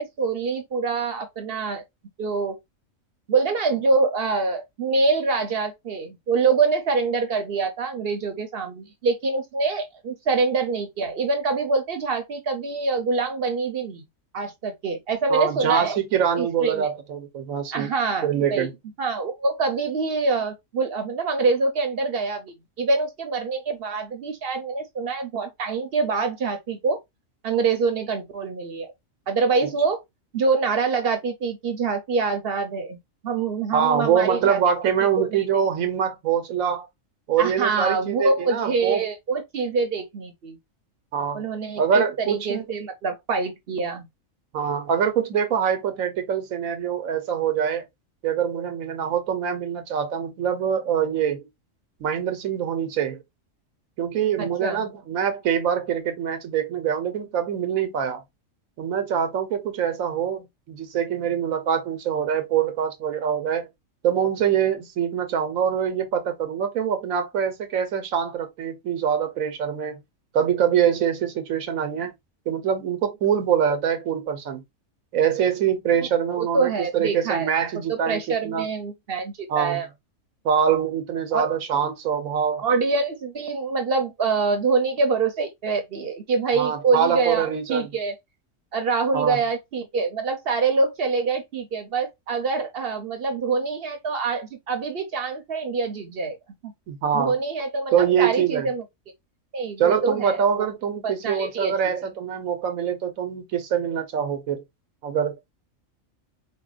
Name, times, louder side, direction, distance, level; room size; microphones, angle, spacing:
voice 1, 0.0-1.8 2.2-2.6 3.3-14.0 14.3-16.0 16.4-16.9 17.7-18.7 19.0-27.0 27.4-28.9 29.3-30.0 30.3-34.6 35.2-35.6 37.4-40.6 41.3-44.1 54.4-54.9 76.0-76.1 76.4-79.9 81.3-81.5 82.6-88.1 88.7-96.4 96.6-96.7 97.1-98.8 99.5-100.7 101.0-101.7, right 4 dB, 55° right, 0.8 m, -25 dB
voice 2, 15.3-17.9 18.2-18.7 29.6-29.7 33.7-36.9 37.3-39.1 41.1-41.5 41.8-42.6 44.5-47.9 48.2-51.5 52.0-53.2 54.0-58.2 58.8-63.7 64.0-70.0 70.3-72.1 72.5-74.6 75.1-78.7 79.5-79.8 80.4-82.6 86.5-87.9 89.1-89.4 96.9-97.3 97.9-98.7 99.8-104.6 105.0-105.5, right 8 dB, 90° right, 1.2 m, -24 dB
4.5 x 2.2 x 2.3 m
omnidirectional pair, 1.4 m